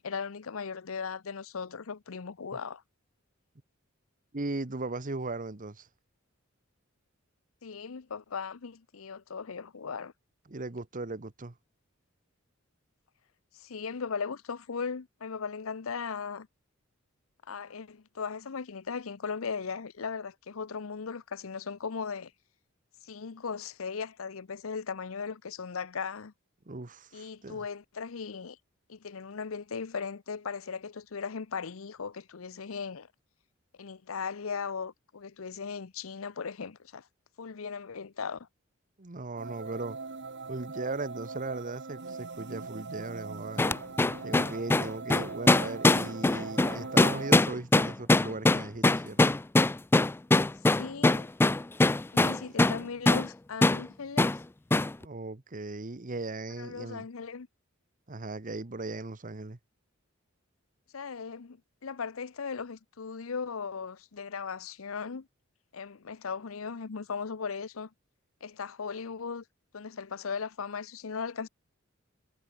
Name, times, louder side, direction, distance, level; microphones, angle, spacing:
voice 1, 0.0-2.8 7.6-10.1 13.6-16.5 17.5-22.3 23.0-26.3 27.1-28.6 28.9-33.1 33.8-37.0 37.4-38.5 50.7-51.3 52.1-54.3 56.6-57.5 60.9-65.3 65.7-67.9 68.4-69.4 69.7-71.5, left 5 dB, 75° left, 0.7 m, -37 dB
voice 2, 4.3-5.9 10.5-11.5 26.7-27.6 39.0-40.0 40.5-43.6 44.2-49.2 55.0-57.1 58.1-59.6, right 2 dB, 40° right, 1.2 m, -37 dB
sound 1, 39.4-47.4, right 4 dB, 55° right, 1.6 m, -41 dB
sound 2, 43.6-52.8 53.1-53.3 53.6-53.8 54.2-54.4 54.7-54.9, left 2 dB, 10° left, 0.4 m, -22 dB
head